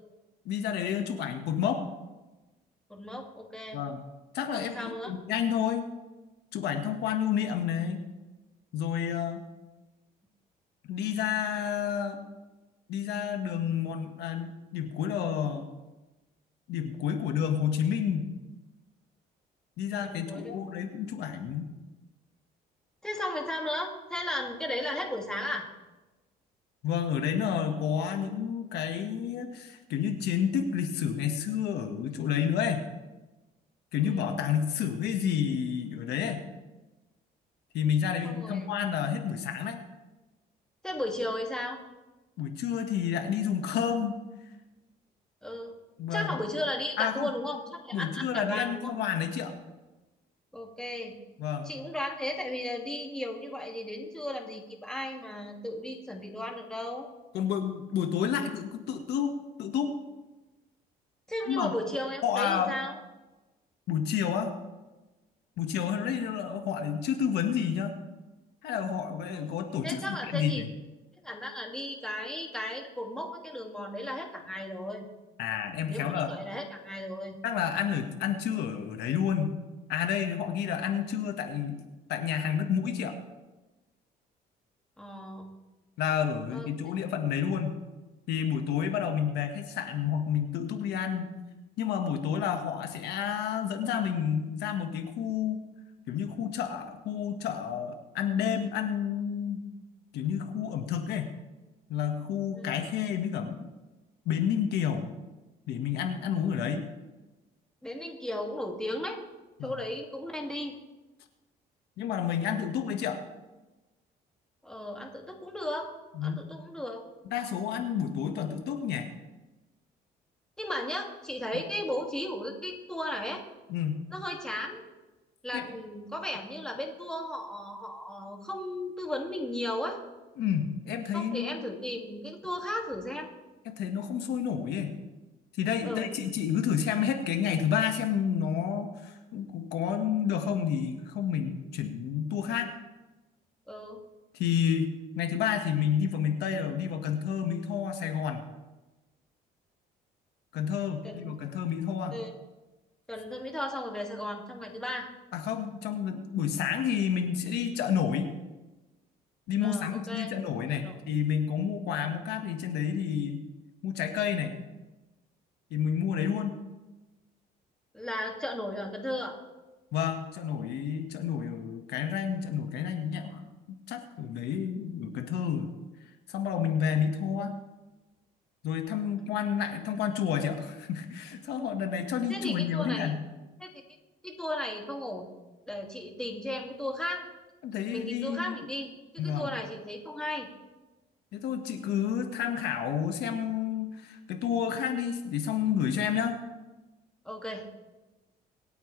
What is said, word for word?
Đi ra đấy chụp ảnh cột mốc. Cột mốc, ok. Vâng. Chắc là em nhanh thôi. Chụp ảnh tham quan lưu niệm này. Rồi uh, đi ra đi ra đường mòn à, điểm cuối là điểm cuối của đường Hồ Chí Minh. Đi ra cái chỗ đấy cũng chụp ảnh. Thế xong rồi sao nữa? Thế là cái đấy là hết buổi sáng à? Vâng, ở đấy là có những cái kiểu như chiến tích lịch sử ngày xưa ở cái chỗ đấy nữa ấy. Kiểu như bảo tàng lịch sử hay gì ở đấy ấy. Thì mình ra đấy tham quan là hết buổi sáng đấy. Thế buổi chiều thì sao? Buổi trưa thì lại đi dùng cơm. Ừ. Vâng. Chắc là buổi trưa là đi cả à, luôn đúng không? Chắc buổi ăn, trưa ăn là đi ăn con hoàn đấy chị ạ. Ok. Vâng. Chị cũng đoán thế, tại vì là đi nhiều như vậy thì đến trưa làm gì kịp ai mà tự đi chuẩn bị đồ ăn được đâu. Còn buổi, buổi tối lại tự tự tự tự túc. Thế nhưng mà, mà buổi chiều em thấy à, sao? Buổi chiều á? Buổi chiều ở đây họ chưa tư vấn gì nhá? Hay là họ có tổ chức chắc là thế gì? Cái khả năng là đi cái cái cột mốc với cái đường mòn đấy là hết cả ngày rồi. À em khéo là, là hết cả ngày rồi. Chắc là ăn ở ăn trưa ở, ở đấy luôn. À đây họ ghi là ăn trưa tại tại nhà hàng Đất Mũi chị ạ. Ờ. Là ở ừ. cái chỗ địa phận đấy luôn. Thì buổi tối bắt đầu mình về khách sạn hoặc mình tự túc đi ăn. Nhưng mà buổi tối là họ sẽ dẫn ra mình ra một cái khu kiểu như khu chợ, khu chợ ăn đêm, ăn kiểu như khu ẩm thực ấy, là khu ừ. Cái Khê với cả Bến Ninh Kiều để mình ăn ăn uống ở đấy. Bến Ninh Kiều cũng nổi tiếng đấy, chỗ đấy cũng nên đi. Nhưng mà mình ăn tự túc đấy chị ạ. Ờ, ăn tự túc cũng được, ừ. ăn tự túc cũng được. Đa số ăn buổi tối toàn tự túc nhỉ. Nhưng mà nhá, chị thấy cái bố trí của cái, cái tour này ấy, ừ. nó hơi chán. Là ừ. có vẻ như là bên tour họ họ không tư vấn mình nhiều ấy. Ừ, em thấy. Không thì em thử tìm cái tour khác thử xem. Em thấy nó không sôi nổi ấy. Thì đây, ừ. đây chị chị cứ thử xem hết cái ngày thứ ba xem nó có được không, thì không mình chuyển tour khác. Ừ. Thì ngày thứ ba thì mình đi vào miền Tây rồi, đi vào Cần Thơ, Mỹ Tho, Sài Gòn. Cần Thơ, Cần... đi vào Cần Thơ, Mỹ Tho. Ừ. Cần Thơ, Mỹ Tho xong rồi về Sài Gòn trong ngày thứ ba. À không, trong buổi sáng thì mình sẽ đi chợ nổi. Đi mua à, sắm okay. đi chợ nổi này. Ừ. Thì mình có mua quà, mua cáp thì trên đấy thì mua trái cây này. Thì mình mua đấy luôn. Là chợ nổi ở Cần Thơ ạ? Vâng, chợ nổi chợ nổi ở Cái Răng, chợ nổi Cái Răng nhẹ chắc ở đấy ở Cần Thơ. Xong bắt đầu mình về Mỹ Tho rồi tham quan lại tham quan chùa chị ạ. Sao họ đợt này cho đi chùa nhiều thế này? Thế thì cái, cái tour này không ổn, để chị tìm cho em cái tour khác. Em thấy mình tìm đi... tour khác mình đi, chứ cái tour này chị thấy không hay. Thế thôi chị cứ tham khảo xem cái tour khác đi, để xong gửi cho em nhá. Ok.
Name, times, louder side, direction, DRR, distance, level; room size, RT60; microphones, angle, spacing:
voice 1, 0.5-1.9 3.7-4.0 4.3-5.8 6.5-8.0 8.7-9.5 10.9-12.2 12.9-15.8 16.7-18.3 19.8-21.7 26.8-32.9 33.9-36.5 37.7-39.8 42.4-44.2 46.0-46.4 47.0-47.3 47.9-49.5 51.4-51.7 57.3-59.3 59.6-59.9 61.5-61.7 62.2-62.7 63.9-64.6 65.6-68.0 68.6-70.6 75.4-76.3 77.4-79.6 79.9-81.8 82.1-83.2 86.0-87.8 88.3-91.3 91.8-95.6 96.1-99.6 100.1-101.3 101.9-103.7 104.3-105.1 105.7-106.9 109.6-109.7 112.0-113.2 116.1-116.4 117.3-119.1 121.5-121.6 123.7-124.0 125.5-125.7 130.4-131.7 133.7-135.0 135.6-142.7 144.3-148.4 150.5-152.2 155.3-158.3 159.5-163.5 163.8-164.5 165.7-166.6 169.9-175.7 176.3-177.5 178.6-183.2 187.6-188.6 189.2-189.5 191.3-196.4, left 8 dB, 80° left, 6 dB, 1.8 m, -30 dB
voice 2, 2.9-3.8 4.5-5.1 20.0-20.6 23.0-25.7 34.0-34.3 38.2-38.7 40.8-41.8 45.4-45.8 46.1-48.8 50.5-51.1 51.6-57.1 61.3-63.0 69.8-70.6 71.2-75.0 75.9-77.4 85.0-85.5 86.5-86.7 102.5-102.8 107.8-109.2 109.6-110.8 114.6-115.9 116.2-117.0 120.6-123.4 124.1-124.8 125.4-130.0 131.1-133.3 135.8-136.1 143.7-144.1 151.0-151.6 152.1-152.3 153.1-155.1 159.6-160.3 160.7-161.0 167.9-169.4 182.3-183.1 183.6-183.7 184.2-185.3 185.7-187.2 187.9-188.9 189.1-190.5 197.2-197.7, left 1 dB, 5° left, 0 dB, 2.6 m, -35 dB
25.5 x 9.0 x 3.4 m, 1.1 s
cardioid pair, 110°, 17 cm